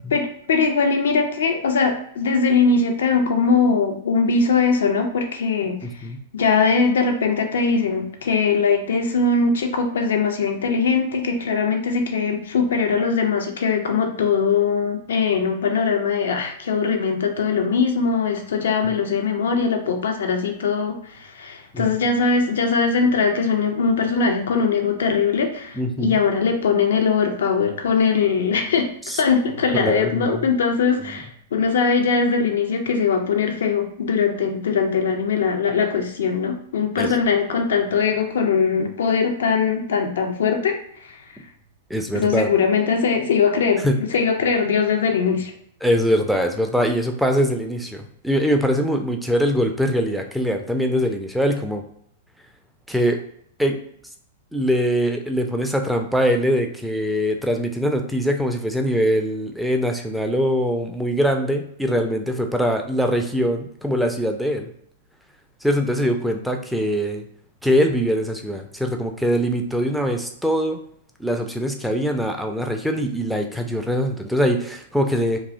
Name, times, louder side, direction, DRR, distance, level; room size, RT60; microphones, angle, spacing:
voice 1, 0.1-5.8 6.3-28.9 29.2-40.8 41.0-41.2 42.1-45.5, left 5 dB, 65° left, 4 dB, 0.4 m, -21 dB
voice 2, 25.8-26.2 29.1-29.2 29.7-30.5 37.0-37.1 41.9-42.5 43.8-44.0 45.8-51.8 52.9-53.2 53.6-53.8 54.5-64.7 65.6-67.2 67.6-70.8 71.2-75.4, equal, ahead, 3 dB, 0.3 m, -22 dB
2.6 x 2.0 x 2.4 m, 0.68 s
figure-of-eight pair, 100°, 0 cm